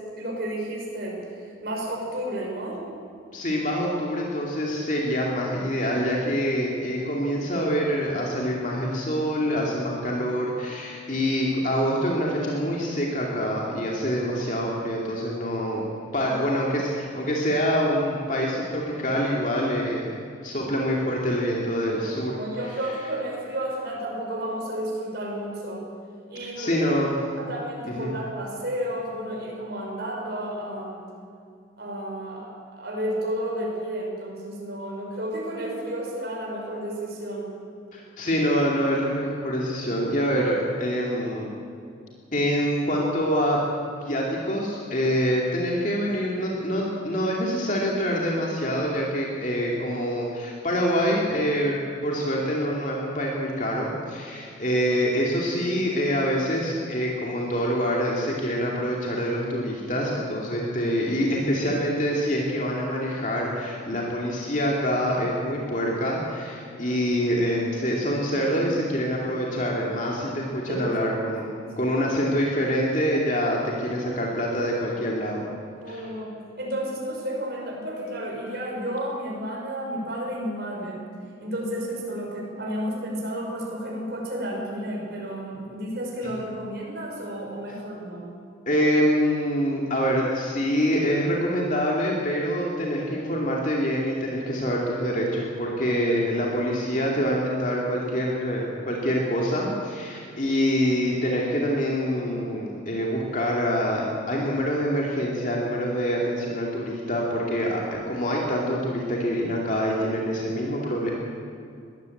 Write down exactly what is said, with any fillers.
lo que dijiste, más octubre, ¿no? Sí, más octubre entonces sería más ideal, ya que eh, comienza a ver, a salir más el sol, hace más calor y agosto es una fecha muy seca acá y hace demasiado frío, entonces no, pa- bueno, aunque, es- aunque sea un país subtropical, igual eh, sopla muy fuerte el viento del sur. No, yo creo que con el frío al final tampoco vamos a disfrutar mucho. Y me Sí, gustaría no. también tipo Ujú. dar paseos, bueno, ir como andando a, a, a ver todo de pie, entonces no, no creo que con el frío sea la mejor decisión. Sí, no, no es la mejor decisión. Y a ver, em, en cuanto a viáticos, eh, tenés que venir, no, no, no es necesario traer demasiado, ya que eh, como Paraguay, eh, por suerte, no, no es un país muy caro. Eh, eso sí, eh, a veces, eh, como en todo lugar, eh, se quieren aprovechar de los turistas, entonces, este, y especialmente si es que van a manejar, la policía acá es muy puerca y eh, se- son cerdos y se quieren aprovechar, más si te escuchan hablar con, con un acento diferente, ya te quieren sacar plata de cualquier lado. Claro. Entonces nos recomienda, porque claro, iría yo, mi hermana, mi padre y mi madre. Entonces esto, lo que habíamos pensado, pues coger un coche de alquiler, pero mm, ¿dices que lo recomiendas o, o mejor no? Em, a ver, sí es recomendable, pero tenés que informarte bien y tenés que saber tus derechos, porque la policía te va a inventar cualquier, cualquier cosa y tenés que también eh, buscar, ah, hay números de emergencia, números de atención al turista, porque ah, como hay tantos turistas que vienen acá y tienen ese mismo problema.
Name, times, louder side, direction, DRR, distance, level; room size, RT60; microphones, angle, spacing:
voice 1, 0.1-1.2 1.6-2.8 16.2-16.3 22.0-25.8 26.3-26.8 27.4-31.0 31.8-37.5 66.6-67.0 70.7-70.9 71.9-72.0 75.8-81.0 81.4-88.3, right 1 dB, 55° right, -2 dB, 6.0 m, -32 dB
voice 2, 3.3-15.9 16.1-20.0 20.4-22.4 26.4-27.1 27.9-28.1 37.9-41.5 42.3-43.6 44.0-75.4 75.9-76.1 86.2-86.3 88.7-111.1, equal, 40° left, -2 dB, 2.6 m, -25 dB
21.5 x 15.0 x 8.6 m, 2.4 s
head